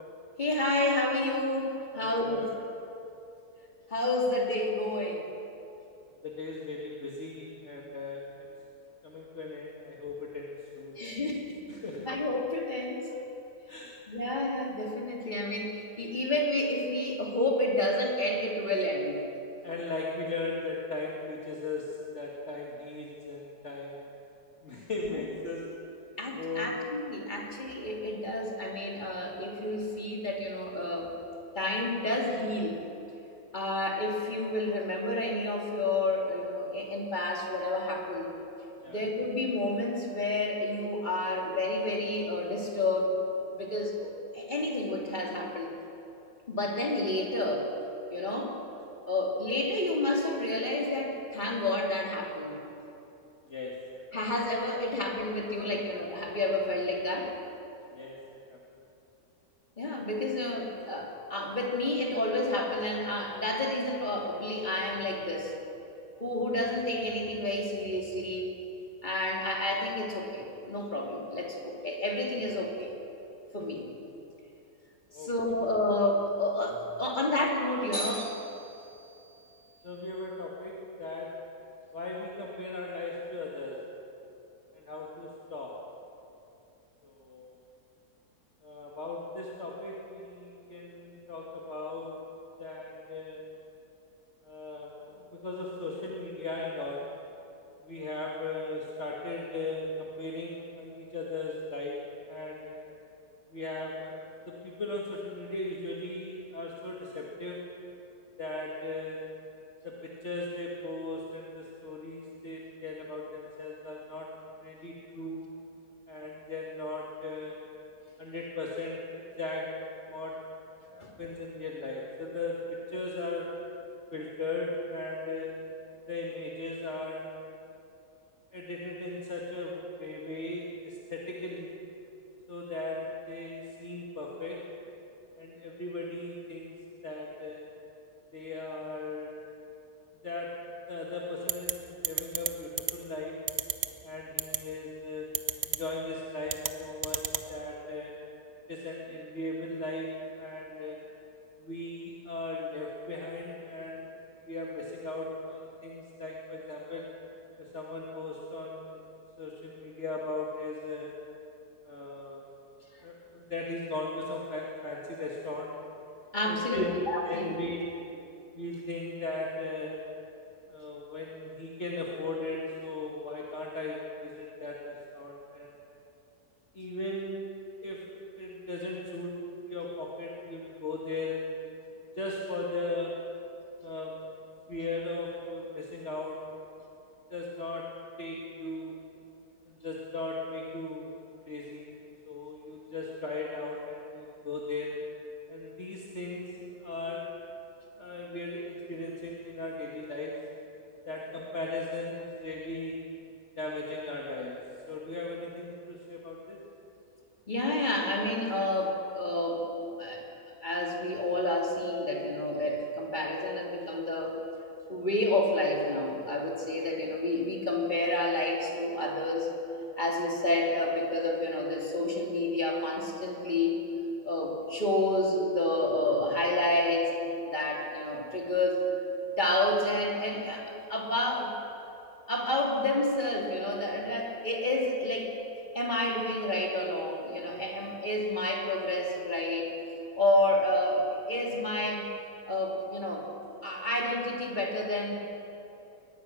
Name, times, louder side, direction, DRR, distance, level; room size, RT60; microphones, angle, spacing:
voice 1, 0.4-2.5 3.9-5.3 11.0-11.5 12.0-13.1 14.1-19.2 25.0-25.2 26.2-31.1 31.5-32.8 33.5-38.3 38.9-43.2 43.5-45.7 46.5-47.7 48.1-48.6 49.1-52.6 54.1-57.3 59.8-65.5 66.2-68.5 69.0-72.9 73.5-73.9 75.2-79.7 121.0-121.1 166.3-167.7 207.5-210.2 210.6-214.4 214.9-219.5 220.0-223.8 224.2-228.9 229.4-231.5 232.3-235.3 235.7-239.7 240.1-242.1 242.5-243.3 243.6-245.1, left 1 dB, 30° left, -1 dB, 3.0 m, -30 dB
voice 2, 1.9-2.5 6.2-8.5 9.0-11.0 11.7-12.1 13.1-13.4 13.7-14.0 19.6-24.1 24.6-25.9 26.3-26.8 38.8-39.0 53.5-54.2 55.7-55.9 57.9-58.6 73.6-73.7 75.1-75.3 79.8-81.4 81.9-83.9 84.7-85.8 87.0-87.6 88.6-92.2 92.6-93.5 94.4-97.2 97.8-102.8 103.5-107.7 108.4-109.4 109.8-115.4 116.1-117.6 118.2-119.8 120.1-120.4 120.8-123.5 124.1-125.6 126.1-127.4 128.5-131.8 132.5-134.7 135.4-137.6 138.3-139.4 140.2-143.4 144.0-145.4 145.7-148.2 148.7-151.0 151.6-154.1 154.5-157.1 157.6-159.0 159.4-161.1 161.8-162.5 163.0-165.8 166.5-167.0 167.2-167.9 168.5-170.0 170.7-175.7 176.7-177.5 177.8-179.4 179.7-181.5 182.2-183.2 183.8-184.3 184.7-186.5 187.3-188.9 189.7-191.2 191.5-191.9 192.3-195.1 195.5-197.4 198.0-200.5 201.1-203.1 203.6-204.6 204.9-206.6, left 2 dB, 45° left, -2 dB, 2.1 m, -38 dB
sound 1, 141.5-141.7 142.0-142.5 142.8-142.9 143.5-143.9 144.4-144.6 145.3-145.8 146.5-146.7 147.0-147.4, right 8 dB, 50° right, 1.0 m, -29 dB
22.5 x 19.5 x 6.2 m, 2.8 s
omnidirectional pair, 1.6 m